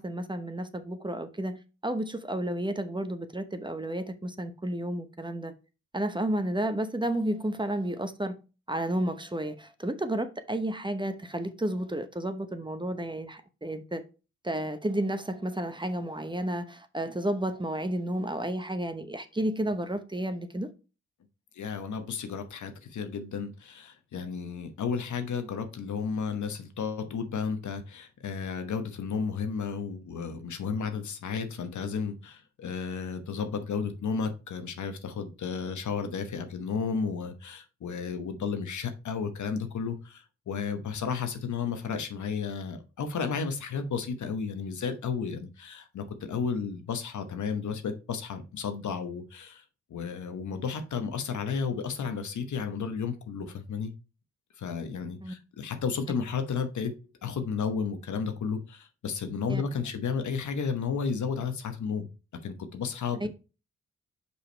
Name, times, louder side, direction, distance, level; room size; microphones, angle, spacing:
voice 1, 0.0-5.5 5.9-8.4 8.7-14.0 14.4-20.7 55.2-55.3 59.5-59.6 63.2-63.3, right 1 dB, 15° right, 0.9 m, -32 dB
voice 2, 21.5-49.6 49.9-53.9 54.6-56.9 57.2-62.1 62.4-63.3, left 6 dB, 75° left, 1.1 m, -33 dB
5.5 x 4.9 x 4.4 m
cardioid pair, 70°, 30 cm